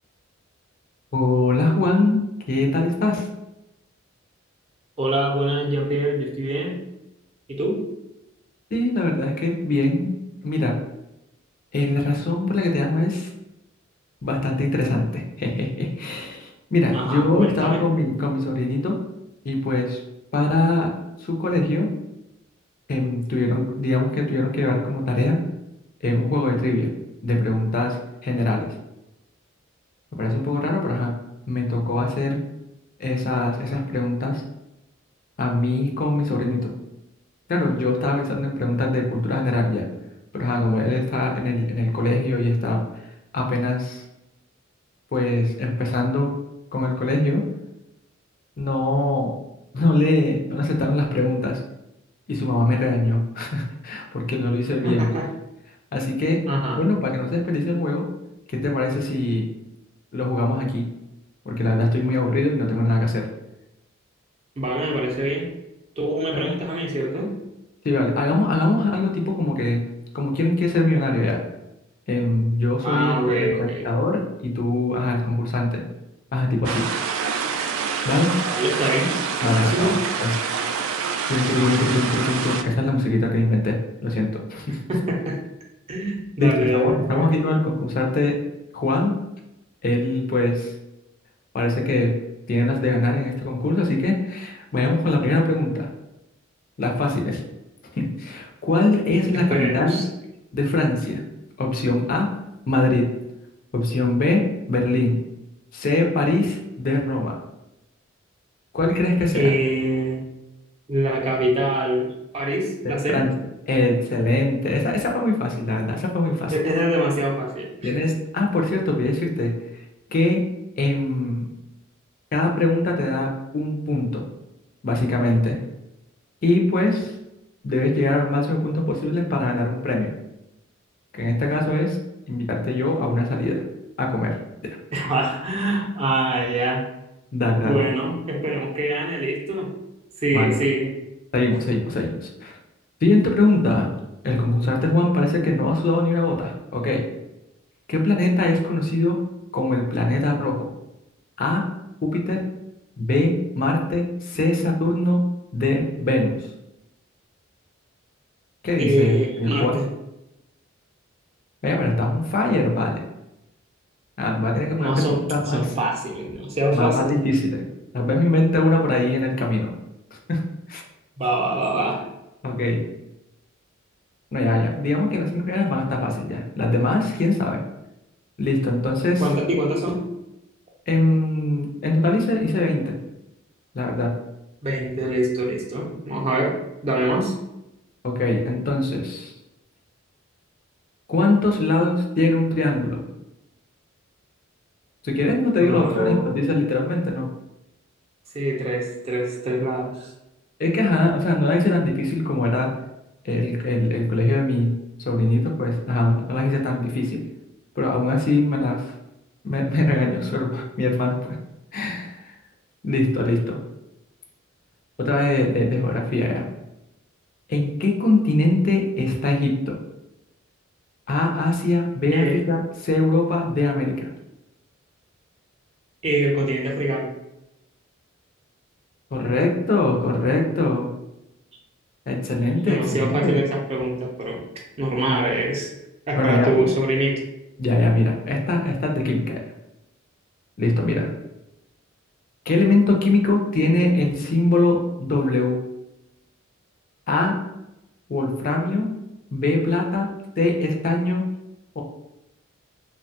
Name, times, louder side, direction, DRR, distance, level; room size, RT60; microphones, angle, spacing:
voice 1, 1.1-3.3 8.7-10.2 10.4-10.8 11.7-13.3 14.2-19.0 19.4-20.0 20.3-21.9 22.9-25.4 26.0-26.9 27.2-28.7 30.1-31.1 31.5-32.4 33.0-34.4 35.4-36.7 37.5-39.9 40.3-42.8 43.3-44.0 45.1-46.3 46.7-47.4 48.6-49.3 49.7-51.6 52.3-55.1 55.9-56.4 56.8-58.0 58.6-59.5 60.1-60.8 61.5-63.3 66.3-66.5 67.8-69.8 70.1-71.4 72.1-75.8 76.3-76.9 78.0-78.3 79.4-80.3 81.3-84.8 86.4-88.4 88.7-89.1 89.8-90.7 91.5-92.2 92.5-95.9 96.8-97.4 97.9-100.0 100.5-101.2 101.6-102.3 102.7-103.1 103.7-105.2 105.7-107.4 108.7-109.5 112.8-113.3 113.7-116.5 117.8-119.5 120.1-120.4 120.8-121.5 122.3-124.3 124.8-125.6 126.4-127.1 127.6-130.1 131.1-132.0 132.3-133.6 134.0-134.4 134.6-134.8 137.3-137.8 140.3-140.5 141.3-142.5 143.0-143.9 144.2-147.0 147.9-149.2 149.5-150.7 151.4-151.6 152.0-152.4 153.0-155.2 155.5-156.4 158.6-159.7 161.6-163.0 164.2-165.7 166.7-167.7 167.9-169.7 170.3-170.4 170.7-170.8 172.4-172.8 174.3-177.6 178.4-179.3 180.9-182.9 183.7-184.1 188.0-189.3 191.1-193.0 195.0-197.3 200.6-202.7 203.2-204.8 205.1-207.2 207.8-208.9 209.4-211.2 211.7-212.2 212.8-213.6 215.0-216.5 217.5-219.8 221.1-224.1 229.1-230.9 232.1-233.4 236.2-236.6 237.6-239.4 240.6-241.1 242.5-245.6 247.1-247.4 248.1-248.9 249.3-250.1 250.4-251.2 251.8-251.9, left 2 dB, 45° left, 2 dB, 0.4 m, -22 dB
voice 2, 5.0-6.7 7.5-7.8 16.9-17.8 54.8-55.3 56.5-56.8 64.6-65.5 66.0-67.3 72.8-73.8 78.5-79.1 79.6-79.9 84.9-85.4 85.9-87.3 99.3-100.0 109.3-110.3 110.9-113.2 116.5-117.9 134.9-136.8 137.6-139.7 140.2-140.9 158.8-159.9 164.8-167.2 171.2-172.0 179.2-180.0 184.6-186.6 186.8-187.3 195.6-196.3 198.3-200.1 222.1-222.4 226.0-227.1 232.6-234.4 234.8-235.7 236.1-237.2, right 1 dB, 30° right, -1 dB, 0.5 m, -24 dB
sound 1, 76.6-82.6, right 6 dB, 85° right, 0.3 m, -26 dB
2.8 x 2.2 x 2.7 m, 0.89 s
head